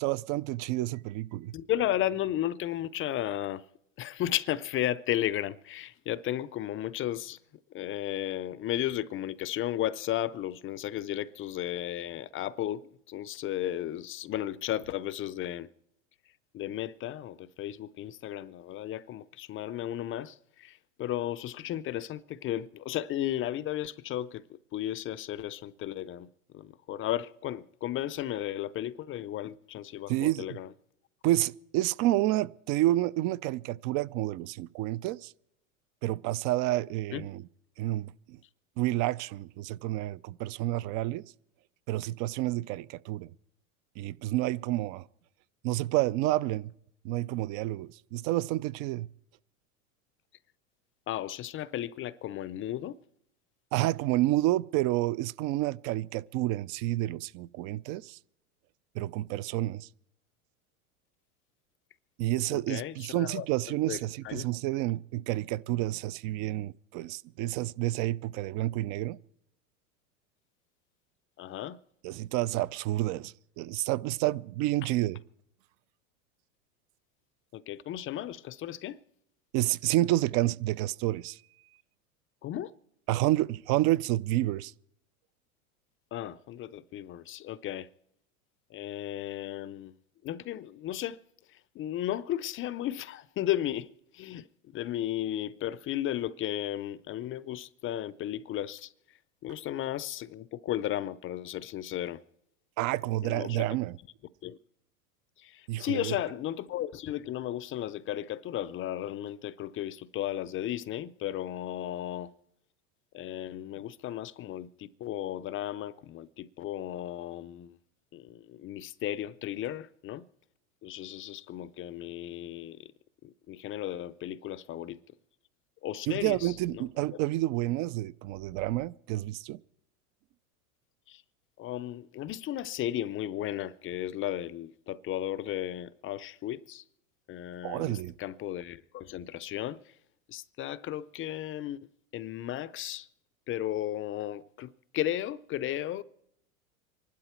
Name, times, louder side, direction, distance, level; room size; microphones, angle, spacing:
voice 1, 0.0-1.5 30.1-30.5 31.2-35.3 36.0-37.4 37.8-38.4 38.8-41.2 41.9-43.3 44.0-45.1 45.6-46.7 47.0-49.1 53.7-58.2 59.0-59.9 62.2-69.2 72.0-75.2 79.5-81.4 83.1-84.7 102.8-104.0 105.7-106.1 126.1-129.6 137.6-138.1, right 16 dB, 45° right, 0.6 m, -29 dB
voice 2, 1.5-3.6 4.0-7.4 7.7-12.8 13.1-15.7 16.5-26.3 26.5-30.7 37.1-37.2 51.1-53.0 62.5-64.5 71.4-71.8 77.5-79.0 82.4-82.7 86.1-87.9 88.7-89.9 90.2-91.2 91.8-93.9 94.1-94.5 94.7-98.9 99.4-102.2 103.2-103.6 104.4-104.6 105.4-112.3 113.1-117.8 118.1-120.2 120.8-122.9 123.2-125.0 125.8-126.9 131.1-131.2 131.6-136.8 137.3-139.8 140.3-141.8 142.1-143.1 143.5-146.0, left 12 dB, 30° left, 0.6 m, -34 dB
25.5 x 12.0 x 4.4 m
hypercardioid pair, 105°, 44 cm